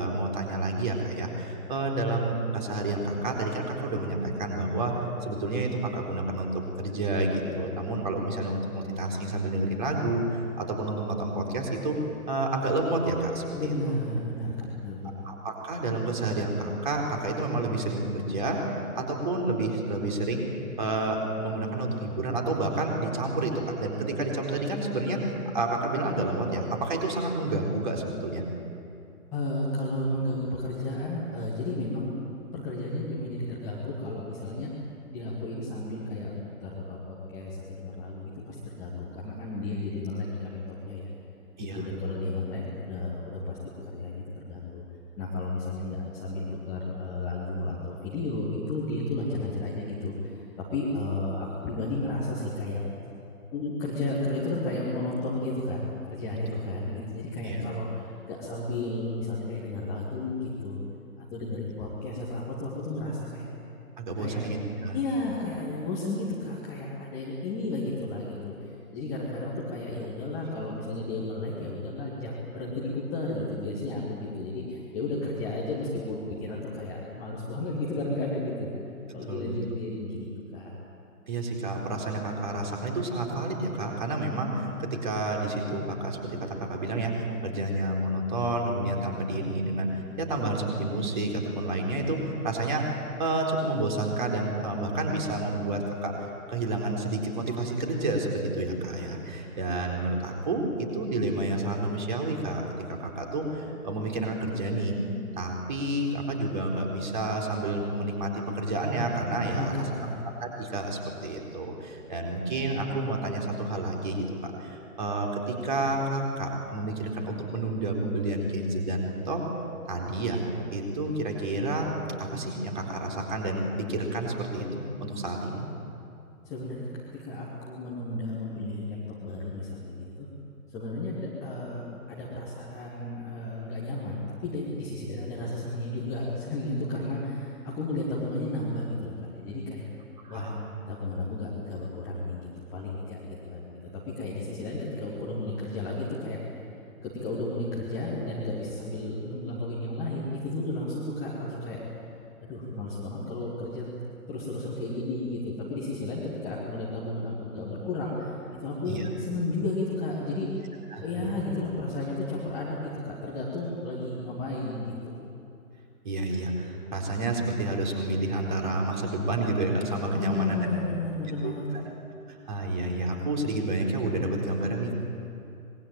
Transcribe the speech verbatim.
mau tanya lagi ya Kak ya, eee, dalam keseharian Kakak tadi kan Kakak udah menyampaikan bahwa sebetulnya itu Kakak gunakan untuk kerja gitu, namun kalau misalnya untuk multitasking sambil dengerin lagu ataupun untuk nonton podcast itu, eee, agak lemot ya Kak, seperti itu. A apakah dalam keseharian Kakak, Kakak itu memang lebih sering bekerja ataupun lebih lebih sering, eee, menggunakan untuk hiburan atau bahkan dicampur itu Kak, dan ketika dicampur tadi kan sebenarnya, eee, Kakak bilang agak lemot ya, apakah itu sangat mengganggu Kak sebetulnya? Eee, kalau mengganggu pekerjaan, eee, jadi memang pekerjaannya memang jadi terganggu kalau misalnya dilakuin sambil kayak muter, eee, podcast atau denger lagu itu pasti terganggu karena kan dia jadi melek kan laptopnya ya, gitu. Dan Iya. kalau dia melek udah udah pasti pekerjaannya itu terganggu. Nah kalau misalnya nggak sambil putar, eee, lagu atau video itu dia tuh lancar-lancar aja gitu. Tapi, eee, aku pribadi ngerasa sih kayak, mmm, kerja kerja itu kan kayak monoton gitu kan, kerjaan itu kan, gitu. Jadi kayak Iya. kalau nggak sambil misalnya kayak denger lagu gitu, atau dengerin podcast atau apa tuh, aku tuh ngerasa kayak Agak kayak bosan gitu ya? iya, kayak ada bosen gitu Kak, kayak ada yang ini lagi, itu lagi gitu. Jadi kadang-kadang tuh kayak ya udahlah kalau misalnya dia nge-lag ya udahlah jangan berhenti diputar gitu, biasanya aku gitu. Jadi ya udah kerja aja meskipun pikiran tuh kayak males banget gitu kan kadang gitu, kalau Betul betul. dilanjutin gitu Kak. Iya sih Kak, perasaan yang Kakak rasakan itu sangat valid ya Kak, karena memang ketika di situ Kakak seperti kata Kakak bilang ya, kerjanya monoton, kemudian tanpa diiringi dengan ya tambahan seperti musik ataupun lainnya itu rasanya, eee, cukup membosankan dan, eee, bahkan bisa membuat Kakak kehilangan sedikit motivasi kerja seperti itu ya Kak ya. Dan menurut aku itu dilema yang sangat manusiawi Kak, ketika Kakak tuh, eee, memikirkan kerja nih, tapi Kakak juga nggak bisa sambil menikmati pekerjaannya karena ya rasa Kakak tadi Kak, seperti itu. Dan mungkin aku mau tanya satu hal lagi gitu Kak, eee, ketika Kakak memikirkan untuk menunda pembelian gadget dan laptop tadi ya, itu kira-kira apa sih yang Kakak rasakan dan pikirkan seperti itu untuk saat ini? Sebenarnya ketika aku menunda membeli laptop baru misalnya gitu, sebenarnya ada, eee, ada perasaan, eee, nggak nyaman, tapi di di sisi lain ada rasa senang juga senang itu karena aku ngelihat tabungannya nambah gitu loh, Kak. Jadi kayak, wah tabungan aku nggak nggak berkurang nih gitu, paling nggak gitu kan gitu. Tapi kayak di sisi lain ketika aku udah mulai kerja lagi tuh kayak, ketika udah mulai kerja dan nggak bisa sambil ngelakuin yang lain, itu tuh udah langsung tuh Kak, langsung kayak aduh males banget kalau kerja terus-terusan kayak gini gitu. Tapi di sisi lain ketika aku ngeliat tabungan aku nggak berkurang, itu aku Iya. seneng juga gitu Kak. Jadi ya gitu lah perasaannya tuh campur aduk gitu Kak, tergantung lagi ngapain gitu. Iya iya, rasanya seperti harus memilih antara masa depan gitu ya Kak, sama kenyamanan Bener dan bener bener banget Kak. ah, iya iya, aku sedikit banyaknya udah dapat gambaran nih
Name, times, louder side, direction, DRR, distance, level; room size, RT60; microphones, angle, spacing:
voice 1, 0.0-12.0 12.3-13.7 15.2-20.4 20.8-28.5 41.6-41.9 57.4-57.6 64.0-65.0 79.3-79.6 81.3-105.0 105.3-109.8 110.4-119.4 119.9-120.4 120.7-121.9 122.2-125.6 140.2-140.7 158.9-159.0 160.9-161.4 166.0-170.7 171.4-171.8 172.3-174.9, right 2 dB, 30° right, 1 dB, 4.1 m, -29 dB
voice 2, 13.5-15.2 29.3-32.1 32.5-34.7 35.1-40.6 40.8-41.1 41.6-43.6 43.8-44.8 45.2-50.4 50.7-52.8 53.5-60.8 61.2-63.5 64.1-64.5 64.9-78.7 79.1-80.3 80.5-80.8 109.5-110.2 126.4-130.3 130.7-139.9 140.3-140.5 140.9-146.4 147.0-151.8 152.4-153.9 154.3-160.5 161.0-165.1 170.1-171.8, left 2 dB, 5° left, -6 dB, 1.4 m, -33 dB
25.5 x 21.5 x 8.9 m, 2.7 s
figure-of-eight pair, 145°, 44 cm